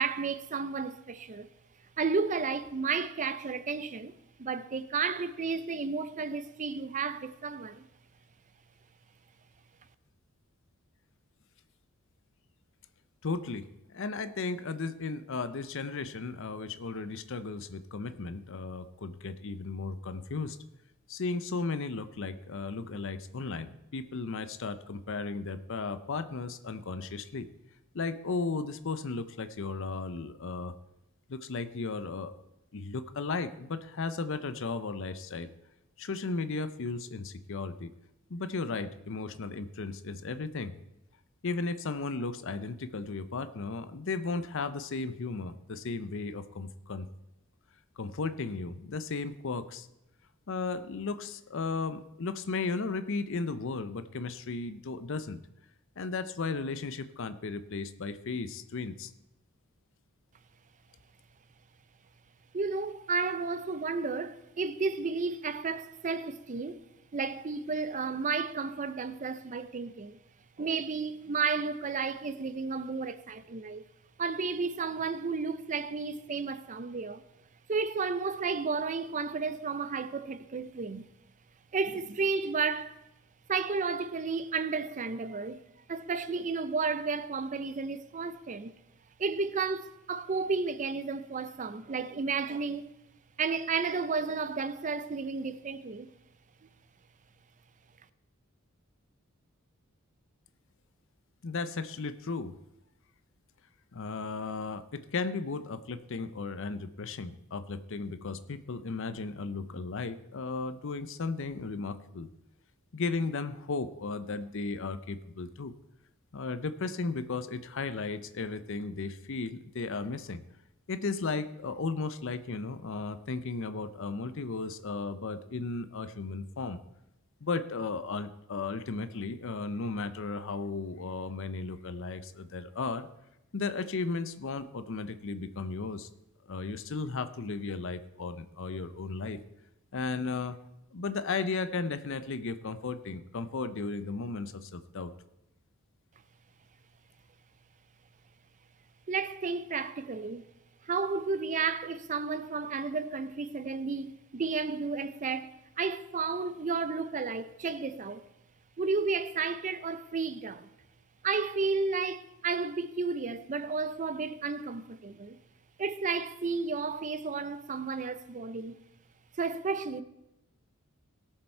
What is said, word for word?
that makes someone special. A look-alike might catch your attention, but they can't replace the emotional history you have with someone. Totally, and I think uh, this in uh, this generation, uh, which already struggles with commitment, uh, could get even more confused. Seeing so many look like uh, look-alikes online, people might start comparing their pa- partners unconsciously. Like, oh, this person looks like your uh, l- uh, looks like your uh, look alike, but has a better job or lifestyle. Social media fuels insecurity, but you're right. Emotional imprints is everything. Even if someone looks identical to your partner, they won't have the same humor, the same way of comf- con- comforting you, the same quirks. Uh, looks um looks may you know repeat in the world, but chemistry do- doesn't, and that's why relationship can't be replaced by face twins. You know, I have also wondered if this belief affects self esteem, like people uh, might comfort themselves by thinking, maybe my look-alike is living a more exciting life, or maybe someone who looks like me is famous somewhere. So it's almost like borrowing confidence from a hypothetical twin. It's strange but psychologically understandable, especially in a world where comparison is constant. It becomes a coping mechanism for some, like imagining an, another version of themselves living differently. That's actually true. Uh, it can be both uplifting or and depressing. Uplifting because people imagine a look-alike uh, doing something remarkable, giving them hope uh, that they are capable too. Uh, depressing because it highlights everything they feel they are missing. It is like uh, almost like you know uh, thinking about a multiverse, uh, but in a human form. But uh, ul- uh, ultimately, uh, no matter how uh, many lookalikes there are, their achievements won't automatically become yours. Uh, you still have to live your life on or your own life, and uh, but the idea can definitely give comforting comfort during the moments of self doubt. Let's think practically. How would you react if someone from another country suddenly D M'd you and said, I found your look-alike, check this out? Would you be excited or freaked out? I feel like I would be curious but also a bit uncomfortable. It's like seeing your face on someone else's body. So, especially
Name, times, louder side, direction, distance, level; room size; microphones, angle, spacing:
voice 1, 0.0-1.5 2.0-4.1 4.4-7.9 62.5-66.8 67.1-70.2 70.6-73.8 74.2-77.2 77.7-81.1 81.7-82.9 83.5-85.6 85.9-88.8 89.2-92.9 93.4-96.1 149.1-150.5 150.8-155.5 155.8-158.2 158.8-160.7 161.2-165.4 165.8-168.8 169.4-170.0, right 4 dB, 35° right, 0.5 m, -32 dB
voice 2, 13.2-20.6 21.1-27.5 27.9-30.8 31.3-32.3 32.7-35.5 36.0-37.9 38.3-40.8 41.4-47.1 48.0-49.9 50.5-55.4 56.0-59.1 101.4-102.5 103.9-112.3 112.9-115.7 116.3-120.4 120.9-126.8 127.4-133.1 133.5-136.1 136.5-139.4 139.9-140.6 140.9-145.1, left 4 dB, 65° left, 0.6 m, -35 dB
18.0 x 6.7 x 4.4 m
head